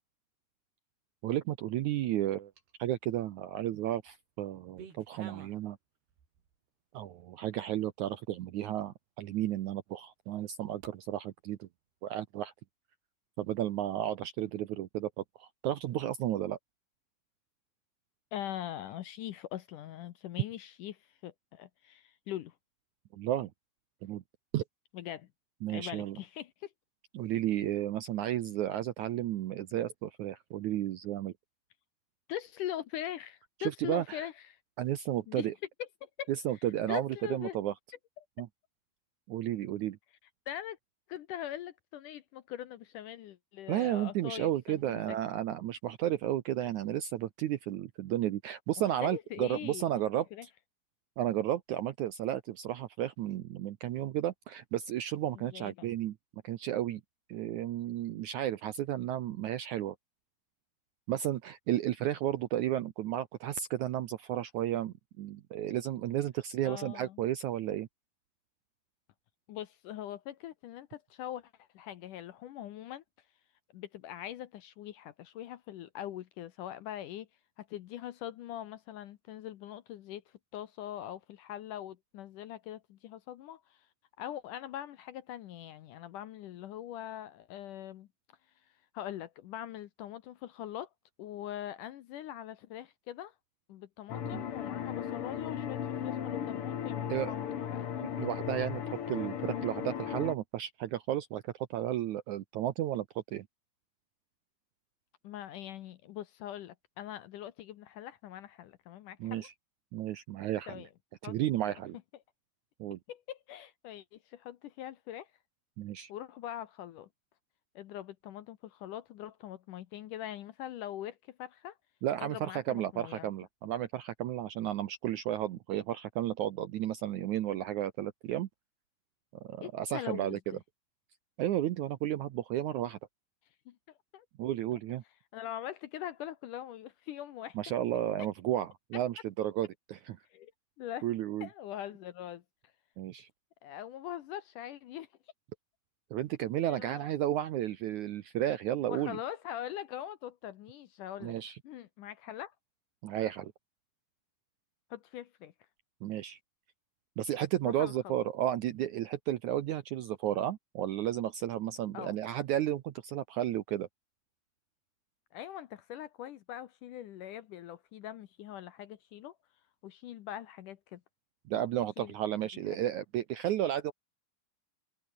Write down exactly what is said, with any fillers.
باقول لِك ما تقولي لي حاجة كده عايز أعرف big طبخة hammer. معيّنة أو حاجة حلوة بتعرفي تعمليها، علّميني إن أنا أطبخها، أصل أنا لسه مأجّر بصراحة جديد وقاعد لوحدي، فبدل ما أقعد أشتري delivery وكده فاطبخ. بتعرفي تطبخي أصلًا والّا لأ؟ آآ شيف أصلًا، أنا مسمينّي الشيف آآ لولو، والله! بجد! بجد عيب ماشي عليكِ. يالّا، قولي لي آآ مثلًا عايز عايز أتعلّم إزاي أسلُق فراخ، قولي لي إزاي أعملها؟ تسلُق فراخ، شُفتِ تسلُق بقى فراخ أنا لسه دي مبتدئ، لسه مبتدئ، أنا عمري تقريبا ما تسلُق طبخت. ها، قولي لي، قولي لي. ده أنا كنت هاقول لك صينية مكرونة بشاميل، لا يا بنتي مش قطايف، أوي كده، سمبوسة. أنا أنا مش محترف أوي كده يعني، أنا لسه بابتدي في ال في الدنيا دي. بُصّي أنا عملت محترف جر بُصّي إيه؟ أنا تسلُق جرّبت فراخ! أنا جرّبت عملت سلقت بصراحة فراخ من من كام يوم كده، بس الشوربة ما كانتش إزاي بقى؟ عاجباني، ما كانتش أوي، آمم، مش عارف حسيتها إنها ما هياش حلوة. مثلًا ال الفراخ برضه تقريبًا كنت ما أعرف كنت حاسس كده إنها مزفّرة شوية، م لازم لازم تغسليها مثلًا بحاجة آه. كويسة والّا إيه؟ بُص، هو فكرة إن أنت تشوّح الحاجة، هي اللحوم عمومًا بتبقى عايزة تشويحة، تشويحة في الأول كده، سواء بقى إيه، هتدّيها صدمة مثلًا تنزل بنقطة زيت في الطاسة أو في الحلة وتنزّلها كده تدّيها صدمة، أو أنا باعمل حاجة تانية، يعني أنا باعمل اللي هو آمم، هاقول لك، باعمل طماطم في الخلاط وأنزل على الفراخ كده بالطماطم ومعاها بصلاية وشوية فلفل أسمر وكمون، بيعملوا هي طعم تحفة أوي. لوحدها يعني بتحطّي الفراخ لوحدها في الحلة ما فيهاش حاجة خالص وبعد كده تحطّي عليها ال الطماطم والّا بتحطّي إيه؟ ما يعني بُص هاقول لك، أنا دلوقتي جِبنا حلة، إحنا معانا حلة، تمام، معاك حلة؟ ماشي، ماشي معايا حل، تمام، تحط اعتبريني معايا حل، قولي. ماشي، حُط فيها الفراخ ماشي، وروح بقى على الخلاط، اضرب الطماطم في الخلاط، اضرب طماطميتين كده، يعني مثلًا لو ورك فرخة لأ اعمل اضرب فرخة معاها كاملة، فرخة طماطمية مثلًا. كاملة، أنا باعمل فرخة كاملة عشان أنا مش كل شوية هاطبخ، هي فرخة كاملة تقعد تقضّيني مثلًا يومين والّا حاجة تلات أيام، إيه أسخّن بعد التلوث كده. ده؟ أيوه يا بنتي هو أنا كل يوم هاطبخ، هي مرّة واحدة. قولي، قولي ها، أنا لو عملت كده هاكلها كلها في يوم ما واحد. شاء الله يا مفجوعة، لا مش للدرجة دي. لا قولي، قولي. باهزر، باهزر، ماشي. أو ما باهزرش عادي يعني. يا بنتي كمّلي أنا جعان المهم عايز أقوم أعمل الف الفراخ يالّا ما قولي. خلاص هاقول لك أهو، ما توترنيش، هاقول لك. ماشي، معاك حلة؟ معايا حل، حُط فيها الفراخ، ماشي. بس حتّة روح موضوع على الزفارة الخلاط. آه، دي دي الحتّة اللي في الأول دي هتشيل الزفارة آه، والّا لازم أغسلها مثلًا ب آه. يعني حد قال لي ممكن تغسلها بخل وكده. أيوه أنت اغسلها كويس بقى وشيل اللي هي ب لو في دم فيها والّا حاجة شيله، وشيل بقى الحاجات كده، ده قبل ما أحطها في شيل الحلة ماشي، ال آآ ب بخل والّا عادي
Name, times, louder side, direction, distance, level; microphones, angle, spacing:
voice 1, 1.2-2.5 2.8-5.8 6.9-11.7 12.0-12.5 13.4-16.6 23.1-23.5 24.0-24.2 24.5-24.6 25.6-26.2 27.1-31.3 33.6-34.3 34.8-35.5 36.5-37.7 38.4-38.5 39.3-40.0 43.7-50.3 51.2-56.2 56.4-57.0 57.3-60.0 61.1-67.9 94.2-94.4 97.1-97.3 98.0-98.8 99.1-103.1 103.3-103.5 109.2-109.5 109.9-110.8 111.2-112.0 112.8-113.0 115.8-116.1 122.0-128.5 129.4-130.6 131.4-133.0 134.4-135.0 137.6-140.2 141.0-141.5 143.0-143.3 146.1-149.2 151.2-151.6 153.0-153.5 156.0-156.4 157.2-163.9 171.5-173.9, right 12 dB, 75° right, 1.8 m, -33 dB
sound 1, 2.6-3.0 3.6-4.2 4.4-5.7 6.1-6.6 7.2-7.3 7.9-8.0 8.6-8.7 10.8-11.0, right 7 dB, 90° right, 5.9 m, -51 dB
voice 2, 18.3-22.5 24.9-25.3 25.7-26.7 32.3-34.6 35.3-35.5 35.8-36.3 36.9-37.6 40.5-40.8 41.1-45.2 49.0-49.8 50.3-50.5 55.3-55.9 66.6-67.2 69.5-73.0 73.7-77.3 77.6-80.2 80.5-83.9 84.2-88.1 88.9-90.9 91.2-93.3 93.7-97.5 97.7-97.9 105.2-109.5 110.7-110.9 111.2-111.4 111.6-111.8 113.1-115.3 116.1-117.1 117.8-121.8 122.2-123.3 129.6-130.6 133.7-133.8 134.1-134.3 134.7-134.8 135.3-137.8 140.3-140.5 140.8-141.1 141.4-142.4 143.6-145.1 146.7-147.1 148.9-151.4 151.6-152.5 154.9-155.5 157.6-158.3 161.9-162.2 165.3-169.4 169.8-171.0 172.0-172.1 172.5-172.6, left 12 dB, 70° left, 2.2 m, -42 dB
sound 2, 94.1-100.3, left 9 dB, 50° left, 1.8 m, -36 dB
omnidirectional pair, 4.5 m